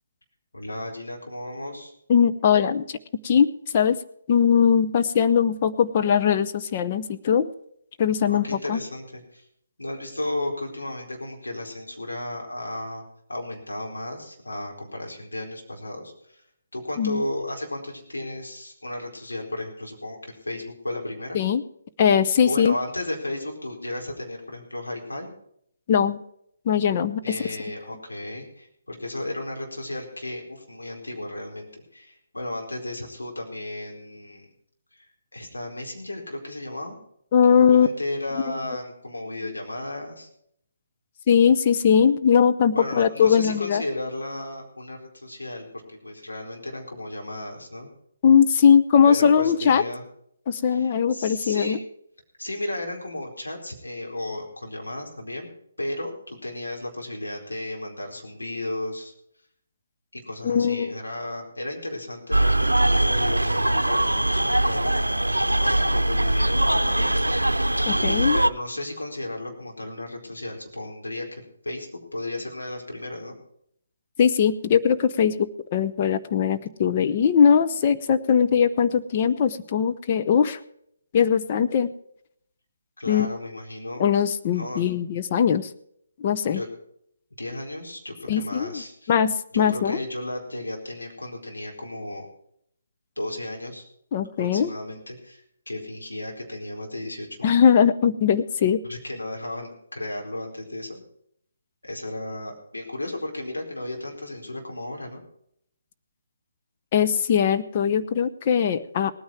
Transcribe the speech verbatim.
Hola Gina, ¿cómo vamos? Mm, Hola, Micha. Aquí, ¿sabes? Mm, paseando un poco por las redes sociales. ¿Y tú? Revisando Oh, un qué poco. interesante. ¿No has visto que últimamente como que la censura ha aumentado más a comparación de años pasados? ¿Tú Mm. cuánto, hace cuánto ya tienes una red social, por ejemplo? Supongo que Facebook fue la primera. Sí, eh, sí, O bueno, sí. antes de Facebook, ¿tú llegaste a tener, por ejemplo, Hi-Fi? No, no, yo no. Es eso. Eh, ok, porque eso era una red social que, uf, muy antigua realmente. Bueno, antes de esa estuvo también esta Messenger, creo que se llamaba, que Mm, propiamente eran como videollamadas. sí, sí, sí. No, tampoco Bueno, la no, no tuve sé en si realidad. considerarla una red social, porque pues realmente eran como llamadas, ¿no? Mm, sí, como Pero solo un pues chat. tenía, O sea, algo parecido, ¿no? sí, sí, mira, eran como chats eh, o con llamadas también, pero tú tenías la posibilidad de mandar zumbidos y cosas así. Mm, Era, era interesante realmente. Yo la llegué a usar como para comunicarme con, con mi papá cuando vivía en otro país, ok. pero no sé si considerarlo como tal una red social. Supondría que Facebook podría ser una de las primeras, ¿no? Sí, sí, yo creo que Facebook eh, fue la primera que tuve y no sé exactamente ya cuánto tiempo, supongo que, uff, ya es bastante, mm, Claro, me imagino. unos No, die- diez años, no yo, sé. diez años, yo creo Sí, que sí, más. más, Yo más, creo ¿no? que yo la llegué a tener cuando tenía como doce años Ok. aproximadamente, que fingía que tenía más de dieciocho Sí, porque no dejaban crearlo antes de eso. Eso era bien curioso porque mira que no había tanta censura como ahora, ¿no? es cierto, yo creo que ah,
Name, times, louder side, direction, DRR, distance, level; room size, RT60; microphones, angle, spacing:
voice 1, 0.5-1.9 8.2-9.5 9.8-13.0 13.3-16.4 16.7-21.4 22.5-25.3 27.2-34.5 35.0-37.0 37.6-40.3 42.7-47.9 49.1-50.0 50.7-51.8 52.4-55.5 55.8-59.1 60.1-67.2 68.3-73.4 83.0-84.0 84.5-84.9 86.5-86.7 87.4-89.1 89.5-92.3 93.2-93.8 94.4-97.5 98.9-101.0 101.8-105.2, left 1 dB, 85° left, 1 dB, 4.4 m, -34 dB
voice 2, 2.1-3.0 3.2-4.0 4.3-7.5 8.0-8.8 17.0-17.2 21.3-21.6 22.0-22.7 25.9-26.2 26.7-27.4 37.3-37.9 41.3-43.8 48.2-49.8 50.5-51.8 60.4-60.9 67.9-68.4 74.2-80.6 81.1-81.9 83.1-83.3 84.0-85.7 86.2-86.6 88.3-88.8 89.1-90.0 94.1-94.7 97.4-98.8 106.9-109.1, left 7 dB, 35° left, 9 dB, 0.8 m, -20 dB
sound 1, 62.3-68.5, right 1 dB, 90° right, 0.6 m, -22 dB
18.5 x 9.6 x 4.7 m, 0.69 s
figure-of-eight pair, 140°, 0 cm